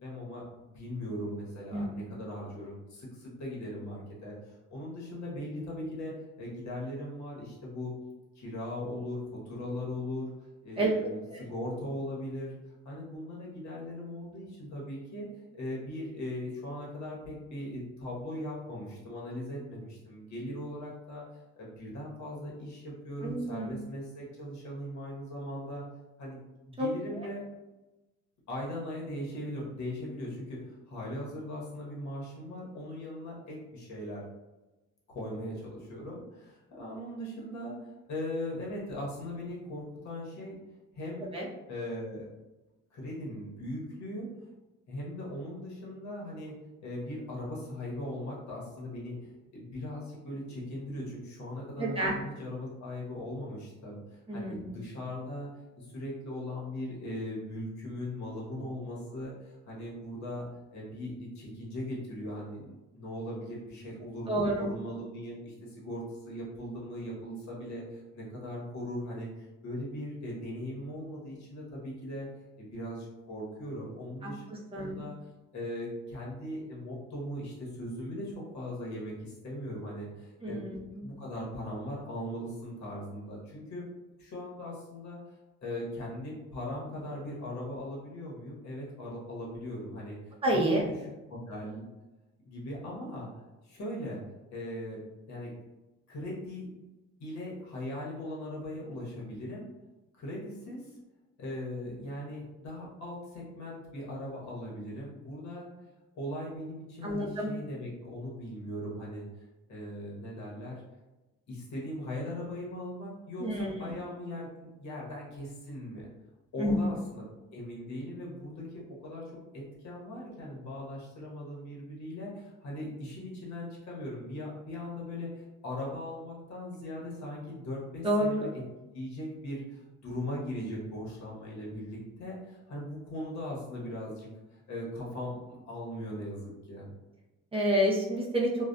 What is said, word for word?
Hem ama bilmiyorum Hı mesela ne hı. kadar harcıyorum. Sık sık da giderim markete. Onun dışında belli tabii ki de, eee, giderlerim var. İşte, bu kira olur, faturalar olur, eee, Elbette. sigorta olabilir. Hani, bunlara giderlerim olduğu için tabii ki, eee, bir, eee, şu ana kadar pek bir, iii, tablo yapmamıştım, analiz etmemiştim. Gelir olarak da, eee, birden fazla iş Hı yapıyorum. hı. Serbest meslek çalışanıyım aynı zamanda. Hani, Çok gelirim iyi. de aydan aya değişebiliyor değişebiliyor. Çünkü hâlihazırda aslında bir maaşım var. Onun yanına ek bir şeyler koymaya çalışıyorum. Aaa, onun dışında, eee, evet, aslında beni korkutan şey hem, Evet. eee, kredimin büyüklüğü hem de onun dışında, hani, eee, bir araba sahibi olmak da aslında beni, eee, birazcık böyle çekindiriyor. Çünkü şu ana kadar Neden? hayatımda hiç araba sahibi olmamıştım. Hani, Hımm. dışarıda sürekli olan bir, eee, mülkümün, malımın olması, hani, burada, eee, bir, iii, çekince getiriyor. Hani, n ne olabilir, bir şey olur mu, Doğru. korumalı mıyım, işte, sigortası yapıldı mı, yapılsa bile ne kadar korur? Hani, böyle bir, eee, deneyimim olmadığı için de tabii ki de, eee, birazcık korkuyorum. Onun Haklısın. dışında, eee, kendi, eee, mottomu, işte, sözümü de çok fazla yemek istemiyorum. Hani, eee, Hımm. "Bu kadar param var, almalısın." tarzında. Çünkü şu anda aslında, eee, kendi param kadar bir araba alabiliyor muyum? Evet, ara alabiliyorum. Hani, Bu da çok iyi. düşük model gibi ama şöyle, eee, yani, kredi ile hayalim olan arabaya ulaşabilirim. Kredisiz, eee, yani, daha alt segment bir araba alabilirim. Burada olay benim için, hani, Anladım. şey demek mi onu bilmiyorum, hani, eee, ne derler, istediğim hayal arabayı mı almak yoksa Hımm. ayağımı yerden yerden kessin mi? Hı Orada hı. aslında emin değilim ve buradaki o kadar çok etken var ki, hani, bağdaştıramadığım birbiriyle, hani, işin içinden çıkamıyorum. Bir a bir anda böyle araba almaktan ziyade sanki dört beş senemi Doğru. etkileyecek bir duruma girecek borçlanmayla birlikte. Hani, bu konuda aslında birazcık, eee, kafam ı almıyor ne yazık ki. Eee, şimdi seni çok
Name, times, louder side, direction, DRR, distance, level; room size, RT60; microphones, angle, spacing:
voice 1, 0.0-6.1 6.4-7.9 8.3-10.3 10.6-12.5 12.8-15.3 15.5-25.8 26.2-26.4 26.7-27.4 28.5-34.2 35.1-40.6 40.9-41.2 41.7-42.2 42.9-44.3 44.9-46.5 46.8-49.2 49.5-55.5 55.8-60.4 60.7-72.3 72.6-74.4 74.8-75.1 75.5-80.6 80.9-83.9 84.2-85.2 85.6-90.2 90.5-91.8 92.4-93.3 93.6-94.2 94.5-95.0 95.3-95.5 96.1-96.7 97.2-99.7 100.1-101.0 101.4-105.7 106.1-109.3 109.7-110.8 111.5-116.1 116.5-117.2 117.5-119.2 119.5-128.6 128.9-136.9, left 1 dB, 65° left, -4 dB, 1.0 m, -39 dB
voice 2, 23.2-23.8 26.8-26.9 41.3-41.4 51.8-52.1 54.3-54.7 64.3-64.7 74.2-74.3 74.7-75.0 80.4-81.1 90.4-90.9 107.0-107.5 113.4-113.9 116.6-116.9 128.0-128.5 137.5-138.5, right 1 dB, 20° right, -3 dB, 0.7 m, -29 dB
2.5 x 2.3 x 2.2 m, 1.1 s
cardioid pair, 90°, 30 cm